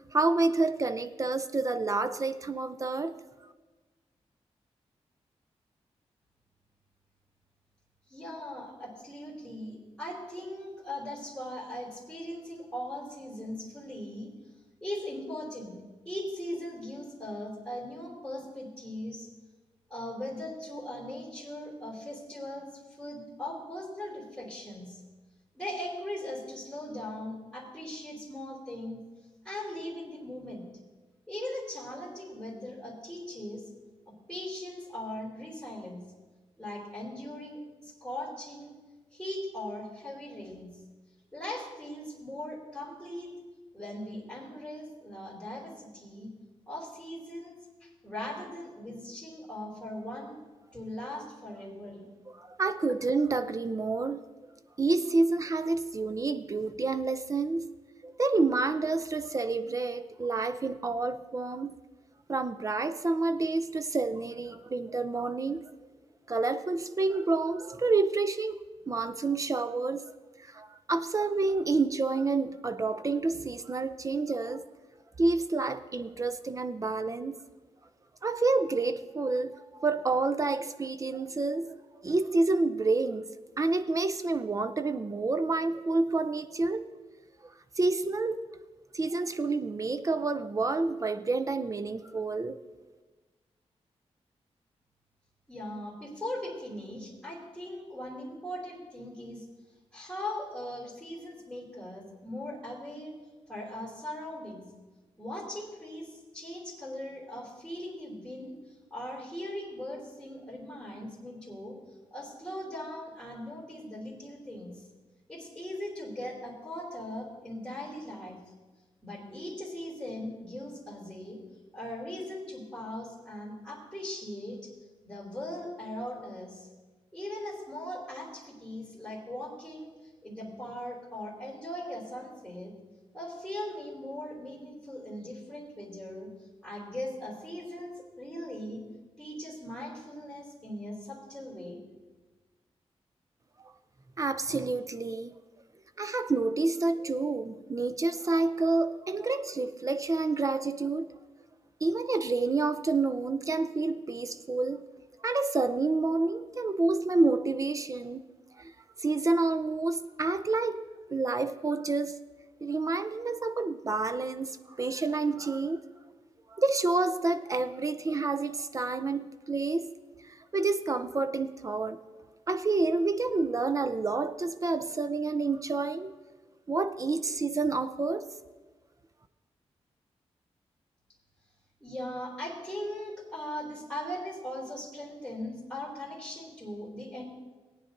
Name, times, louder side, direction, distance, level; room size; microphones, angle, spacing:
voice 1, 0.1-3.2 52.4-54.3 54.8-57.7 58.0-61.8 62.3-65.7 66.3-68.6 68.9-70.1 70.5-74.7 75.2-77.4 78.2-83.3 83.6-86.8 87.4-88.4 88.9-92.6 144.2-145.3 146.0-151.2 151.8-154.9 155.2-158.2 158.6-158.7 159.0-160.8 161.1-162.2 162.6-165.8 166.5-169.9 170.2-172.0 172.5-176.2 176.7-178.3, right 3 dB, 30° right, 0.5 m, -29 dB
voice 2, 8.1-14.3 14.8-15.7 16.0-19.3 19.9-25.0 25.5-29.0 29.4-30.6 31.3-33.6 34.3-36.0 36.6-38.7 39.1-40.7 41.3-43.3 43.7-46.3 46.7-47.5 47.8-50.4 50.7-52.1 95.5-99.4 99.9-103.2 103.5-104.6 105.2-108.5 108.9-111.8 112.1-114.7 115.3-118.4 119.0-121.4 121.7-124.7 125.0-126.7 127.1-129.9 130.2-132.7 133.1-136.3 136.6-137.9 138.2-138.8 139.2-141.8 181.8-187.3, left 1 dB, ahead, 3.0 m, -39 dB
18.5 x 9.9 x 2.6 m
wide cardioid pair, 120°, 11 cm